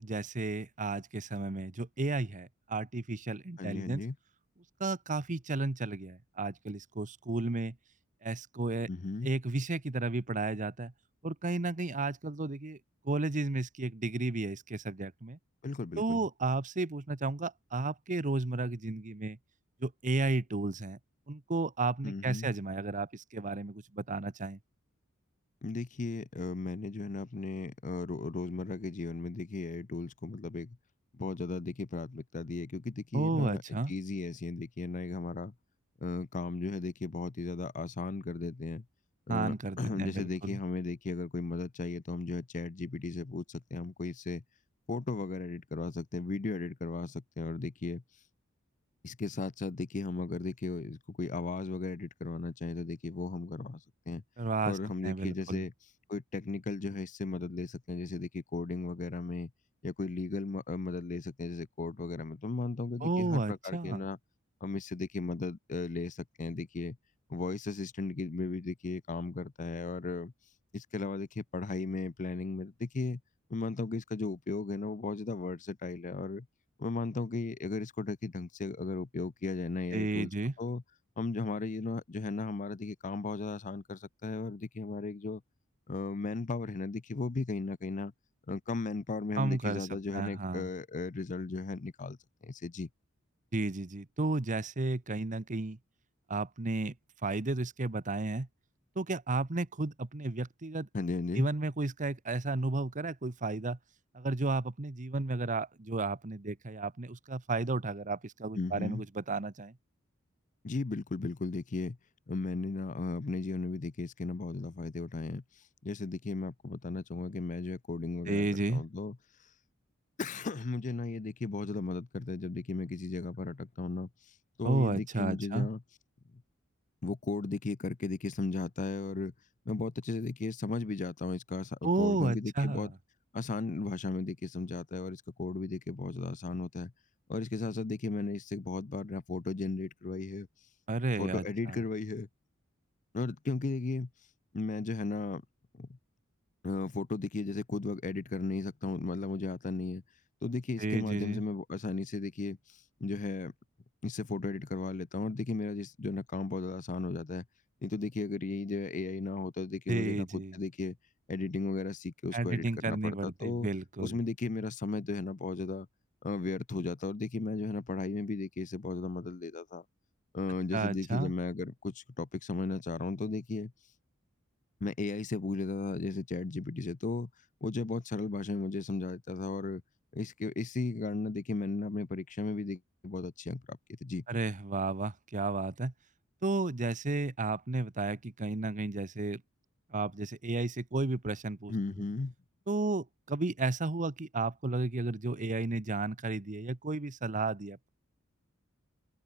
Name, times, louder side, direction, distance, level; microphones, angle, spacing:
voice 1, 0.0-4.0 4.8-7.7 8.2-8.9 9.2-10.9 11.2-12.8 13.0-15.4 16.0-19.4 19.8-21.0 21.3-24.6 33.1-33.9 39.3-40.6 54.4-54.8 55.0-55.6 63.0-64.1 79.9-80.5 89.4-89.9 90.1-90.7 93.5-95.8 96.3-96.9 97.2-98.5 99.0-100.9 101.4-103.8 104.1-109.7 118.3-118.8 124.6-125.7 131.8-132.9 140.9-141.8 150.8-151.4 159.9-160.6 162.3-164.2 170.7-171.3 184.3-185.9 186.4-189.4 189.9-191.7 192.7-197.9, right 2 dB, 40° right, 1.0 m, -33 dB
voice 2, 3.6-4.2 8.9-9.3 15.6-16.2 22.0-22.5 25.6-30.8 31.1-33.6 33.9-35.5 36.0-38.8 39.3-44.4 44.9-48.0 49.0-53.8 54.1-54.2 54.6-55.7 56.1-59.5 59.8-64.2 64.6-67.0 67.3-70.3 70.7-73.2 73.5-76.5 76.8-80.3 80.6-80.8 81.2-85.4 85.9-88.1 88.5-92.2 92.4-92.9 100.9-101.5 108.5-109.0 110.6-112.0 112.3-115.4 115.8-119.1 120.2-124.1 124.6-125.8 127.0-129.3 129.7-132.9 133.3-136.9 137.3-140.5 141.2-142.3 143.1-144.1 144.5-145.4 145.8-145.9 146.6-150.0 150.4-152.6 153.0-153.5 154.0-157.4 157.8-161.0 161.3-163.7 164.0-165.9 166.2-169.8 170.3-173.7 174.8-177.3 177.6-179.8 180.1-184.2 191.7-192.3, left 3 dB, 35° left, 0.5 m, -36 dB
head